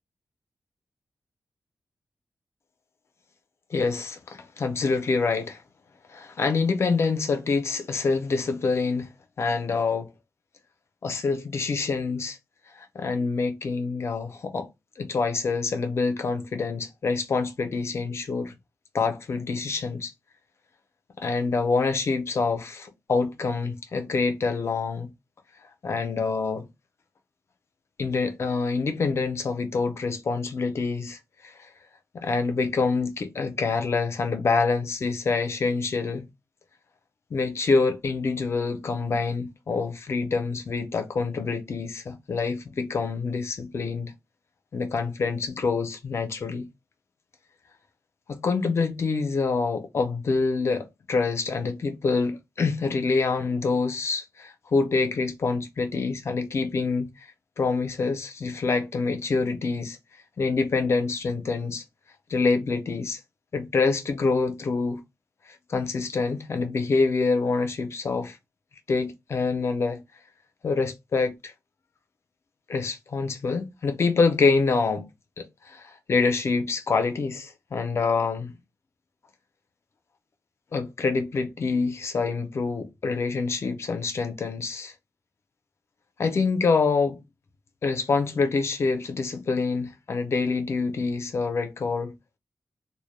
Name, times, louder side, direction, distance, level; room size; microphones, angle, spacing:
voice 1, 3.7-5.6 6.1-9.1 9.4-10.1 11.0-12.4 12.7-14.7 15.0-18.5 18.9-20.1 21.2-25.1 25.8-26.7 28.0-31.7 32.1-36.3 37.3-44.1 44.7-46.7 48.3-57.3 57.6-60.0 60.4-61.8 62.3-63.2 63.5-65.0 65.7-68.4 68.9-70.0 70.6-71.5 72.7-75.1 75.4-78.5 80.7-84.9 86.2-87.2 87.8-92.1, left 4 dB, 45° left, 0.4 m, -26 dB
2.1 x 2.0 x 3.1 m
wide cardioid pair, 160°, 6 cm